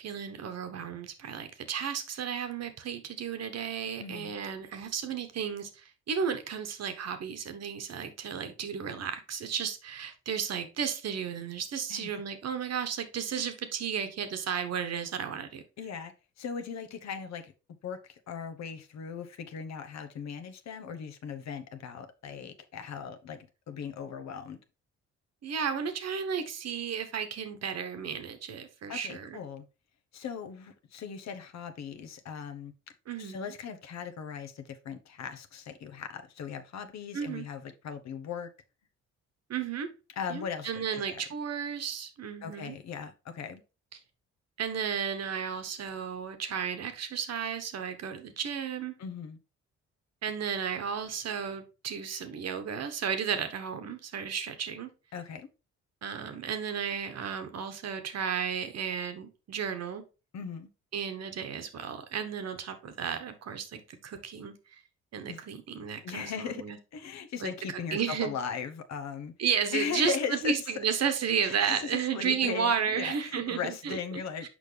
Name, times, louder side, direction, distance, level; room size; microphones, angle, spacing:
voice 1, 0.0-15.6 25.4-29.4 33.1-33.5 37.1-37.5 39.5-39.9 40.3-42.8 44.6-48.9 50.2-54.9 56.0-60.0 60.9-64.5 65.1-66.8 67.4-67.5 67.9-68.3 69.4-74.0 74.4-74.5, right 7 dB, 55° right, 1.2 m, -33 dB
voice 2, 4.0-4.3 11.9-12.1 13.4-13.5 15.8-17.5 17.8-24.6 28.9-29.6 30.1-32.7 33.2-38.5 40.2-41.2 42.4-43.6 49.0-49.4 55.1-55.5 60.3-60.7 65.3-65.4 66.0-66.7 66.9-69.3 69.7-70.5 71.4-74.5, left 6 dB, 60° left, 0.9 m, -38 dB
6.3 x 5.2 x 3.3 m
cardioid pair, 90°, 30 cm